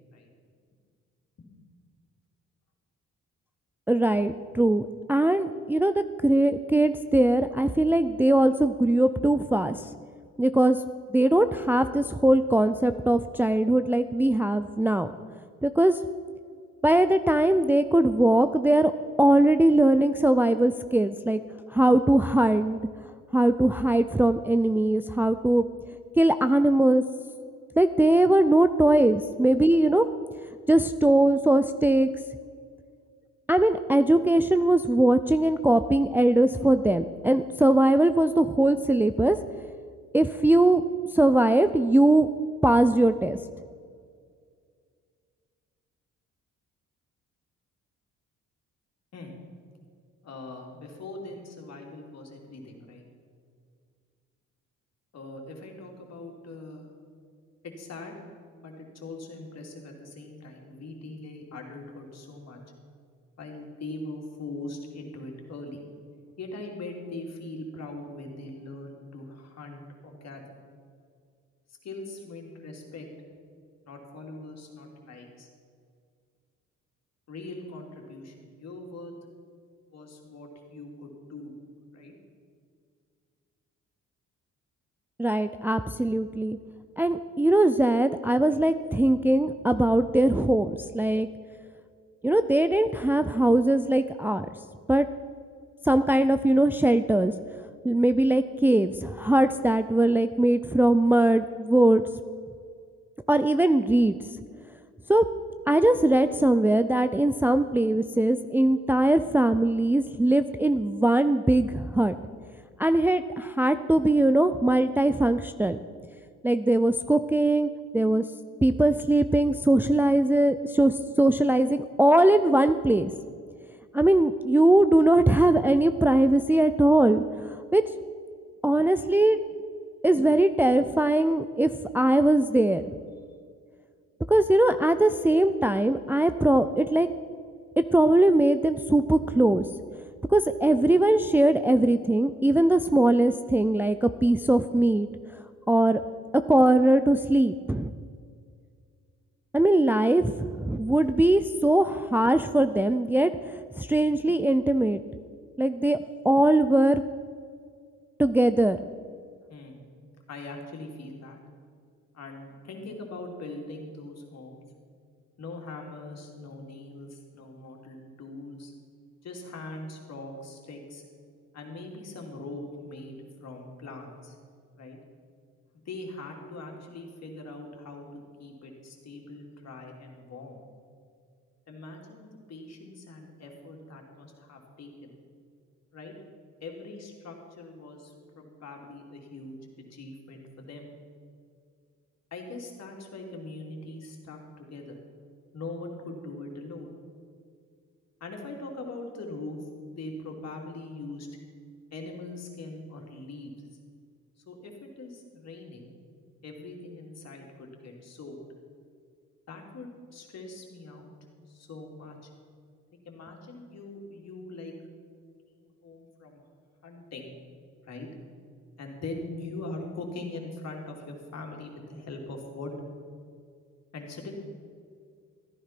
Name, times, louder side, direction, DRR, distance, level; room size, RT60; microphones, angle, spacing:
voice 1, 3.9-9.9 10.4-10.8 11.1-15.1 15.6-16.0 16.8-18.9 19.2-21.4 21.7-22.8 23.3-25.6 26.2-27.0 27.8-30.0 30.7-32.1 33.5-39.4 40.1-40.8 41.1-42.3 42.6-43.4 85.2-86.6 87.0-91.3 92.2-94.5 94.9-95.1 95.8-97.3 97.8-102.0 103.3-104.2 105.1-105.2 105.7-112.2 112.8-115.8 116.4-118.2 118.6-123.1 123.9-127.8 128.6-129.4 130.0-132.8 134.3-137.1 137.8-139.6 140.3-145.1 145.7-146.0 146.3-147.9 149.5-153.3 153.8-155.0 155.6-156.0 156.2-157.0 158.2-158.8, right 1 dB, 5° right, 10 dB, 0.4 m, -21 dB
voice 2, 50.2-53.0 55.1-56.9 57.6-58.2 58.6-62.6 63.4-65.8 66.4-70.6 71.8-73.1 73.8-75.5 77.3-79.1 79.9-81.5 81.9-82.1 159.5-159.9 160.3-161.4 162.1-164.6 165.4-168.7 169.2-171.0 171.5-174.4 174.8-175.0 175.8-180.6 181.7-185.2 185.9-186.1 186.6-190.9 192.3-195.0 195.5-197.0 198.2-199.7 199.9-201.3 201.9-203.5 204.4-205.9 206.4-208.4 209.5-211.1 211.5-212.3 213.0-214.7 215.5-216.4 216.8-217.4 217.8-218.1 218.8-222.8 223.9-224.3, left 2 dB, 60° left, 1 dB, 2.8 m, -41 dB
14.0 x 10.5 x 5.9 m, 2.1 s
cardioid pair, 90°, 30 cm